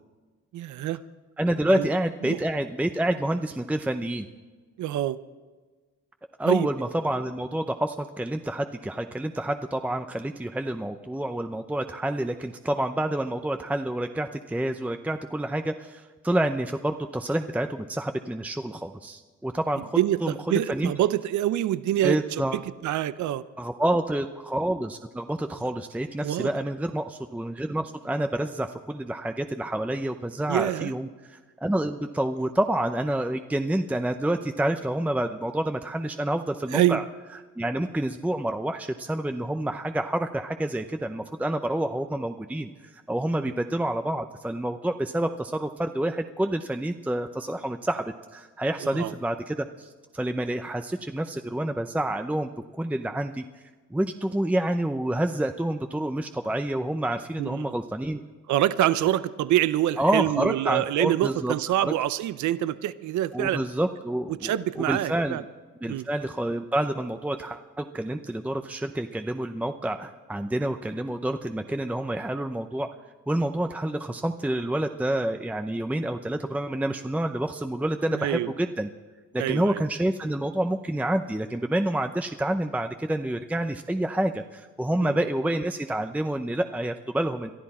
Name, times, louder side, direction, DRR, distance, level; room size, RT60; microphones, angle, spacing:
voice 1, 0.5-1.0 1.7-1.9 2.2-2.4 4.8-5.2 6.5-6.7 20.0-22.4 22.8-23.4 26.2-26.5 30.5-30.9 36.7-37.0 48.9-49.1 57.4-57.8 58.5-63.6 64.3-65.4 65.9-66.0 78.1-78.5 79.4-79.8 85.0-85.1, right 13 dB, 70° right, 15 dB, 0.6 m, -26 dB
voice 2, 1.4-4.3 6.4-20.4 20.7-20.9 22.0-22.6 23.6-37.0 37.6-42.7 43.1-53.4 53.9-58.2 60.0-61.5 61.8-61.9 63.3-65.4 65.8-72.9 73.3-78.9 79.3-87.5, right 1 dB, 5° right, 7 dB, 0.6 m, -28 dB
22.5 x 12.5 x 4.3 m, 1.4 s
cardioid pair, 90°, 30 cm